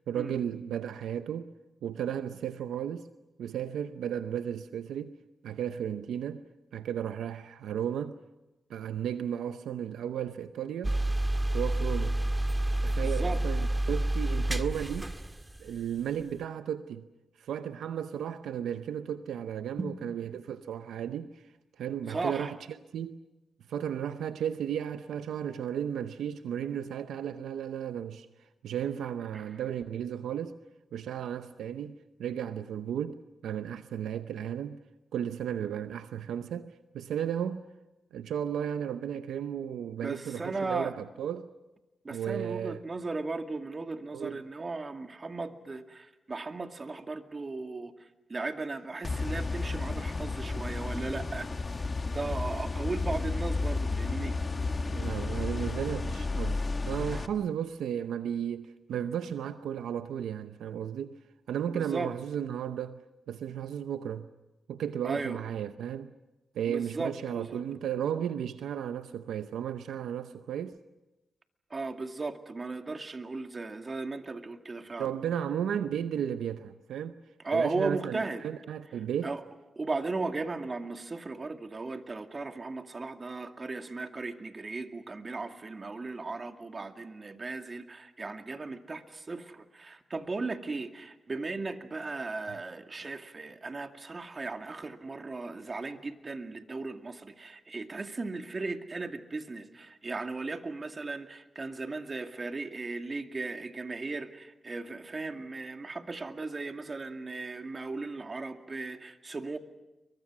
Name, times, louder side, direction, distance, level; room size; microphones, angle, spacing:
voice 1, 0.1-1.5 1.8-3.1 3.4-5.1 5.4-6.4 6.7-8.2 8.7-10.9 11.5-12.2 12.8-15.1 15.6-17.1 17.4-21.4 21.8-22.6 22.9-23.2 23.7-28.3 28.6-30.6 30.9-34.8 35.1-37.6 38.1-41.5 42.1-42.8 44.1-44.4 54.9-61.2 61.5-63.0 63.3-64.3 64.7-66.1 66.5-70.8 75.0-77.2 77.5-79.3, right 9 dB, 85° right, 0.7 m, -34 dB
sound 1, 10.8-15.7, right 1 dB, 20° right, 1.9 m, -29 dB
voice 2, 13.2-13.5 19.8-20.1 22.1-22.5 29.3-29.6 40.0-40.9 42.0-47.9 48.3-51.6 52.1-54.3 61.7-62.1 65.0-65.4 66.7-67.6 71.7-75.1 77.4-78.4 79.2-79.4 79.8-109.6, right 3 dB, 40° right, 2.3 m, -36 dB
sound 2, 49.0-57.3, left 3 dB, 40° left, 1.9 m, -32 dB
29.0 x 24.0 x 6.2 m
cardioid pair, 55°, 0 cm